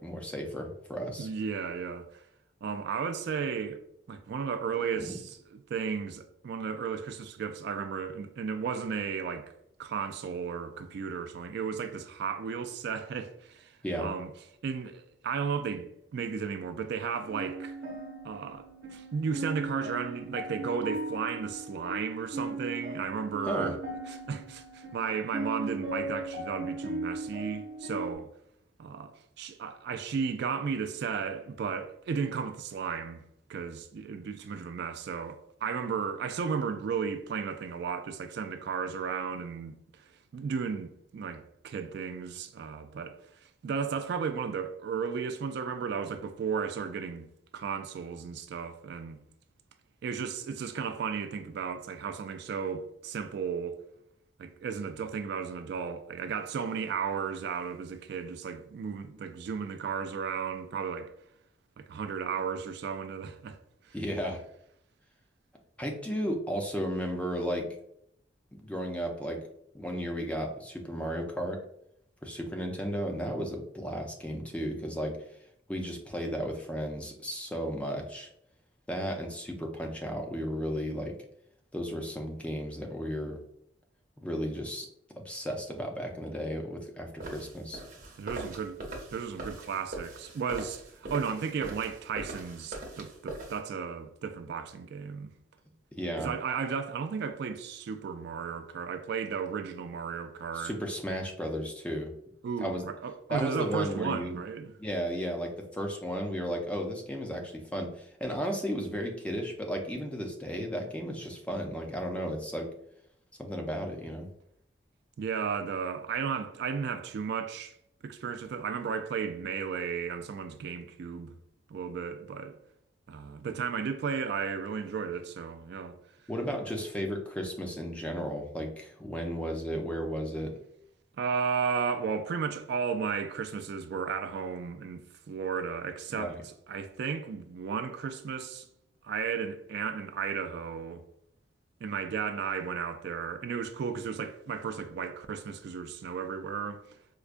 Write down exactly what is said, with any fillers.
more safer for us. Yeah, yeah. Um, I would say like one of the earliest things, one of the earliest Christmas gifts I remember, and, and it wasn't a like console or computer or something. It was like this Hot Wheels set. Yeah. Um, and I don't know if they make these anymore, but they have like uh, you send the cars around, and, like they go, they fly in the slime or something. I remember oh. my my mom didn't like that because she thought it'd be too messy. So uh, she, I, she got me the set, but it didn't come with the slime because it'd be too much of a mess. So I remember, I still remember really playing that thing a lot, just like sending the cars around and doing like kid things. Uh, but that's that's probably one of the earliest ones I remember. That was like before I started getting consoles and stuff. And it was just, it's just kind of funny to think about. It's like how something so simple, like as an adult, think about as an adult, like I got so many hours out of as a kid, just like moving, like zooming the cars around, probably like like a hundred hours or so into that. Yeah. I do also remember like growing up, like one year we got Super Mario Kart for Super Nintendo, and that was a blast game too, because like we just played that with friends so much. That and Super Punch Out, we were really like, those were some games that we were really just obsessed about back in the day with after Christmas. Those are some good. Those are some good classics. Was oh no, I'm thinking of Mike Tyson's. The, the, that's a different boxing game. Yeah. I, I, I don't think I played Super Mario Kart. I played the original Mario Kart. Super Smash Brothers too. Ooh, that was that oh, was the, the first one, one we, right? Yeah, yeah. Like the first one, we were like, oh, this game is actually fun. And honestly, it was very kiddish. But like even to this day, that game is just fun. Like I don't know, it's like something about it, you know. Yeah. The I don't have I didn't have too much experience with it. I remember I played Melee on someone's GameCube a little bit, but. Uh, the time I did play it, I really enjoyed it. So yeah. What about just favorite Christmas in general? Like when was it? Where was it? Uh, well, pretty much all my Christmases were at home in Florida, except yeah. I think one Christmas I had an aunt in Idaho, and my dad and I went out there, and it was cool because it was like my first like white Christmas because there was snow everywhere.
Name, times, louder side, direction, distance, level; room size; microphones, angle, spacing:
voice 1, 0.0-1.3 5.0-5.2 13.8-14.1 23.4-23.7 63.9-64.4 65.8-67.7 68.5-69.4 69.7-71.6 72.2-75.2 75.7-78.3 78.9-81.1 81.7-83.4 84.2-84.9 85.2-87.8 95.9-96.3 100.5-102.1 102.6-102.9 103.3-104.4 104.8-112.7 113.4-114.3 126.3-130.5 136.1-136.4, equal, 5° left, 0.4 m, -34 dB
voice 2, 1.2-2.2 2.6-3.8 4.1-9.5 9.8-14.3 14.6-17.8 18.2-23.8 24.1-28.3 28.8-33.2 33.5-40.0 40.3-47.3 47.5-49.2 50.0-53.8 54.4-61.1 61.8-63.6 63.9-64.0 88.2-88.9 89.1-95.3 96.2-100.7 102.4-104.7 115.2-117.7 118.0-121.4 121.7-122.6 123.1-126.0 131.2-138.7 139.0-141.0 141.8-146.8, right 6 dB, 60° right, 0.3 m, -34 dB
sound 1, 17.3-28.1, right 2 dB, 90° right, 0.8 m, -38 dB
sound 2, 87.2-93.6, right 2 dB, 45° right, 0.7 m, -41 dB
4.6 x 2.1 x 2.4 m
head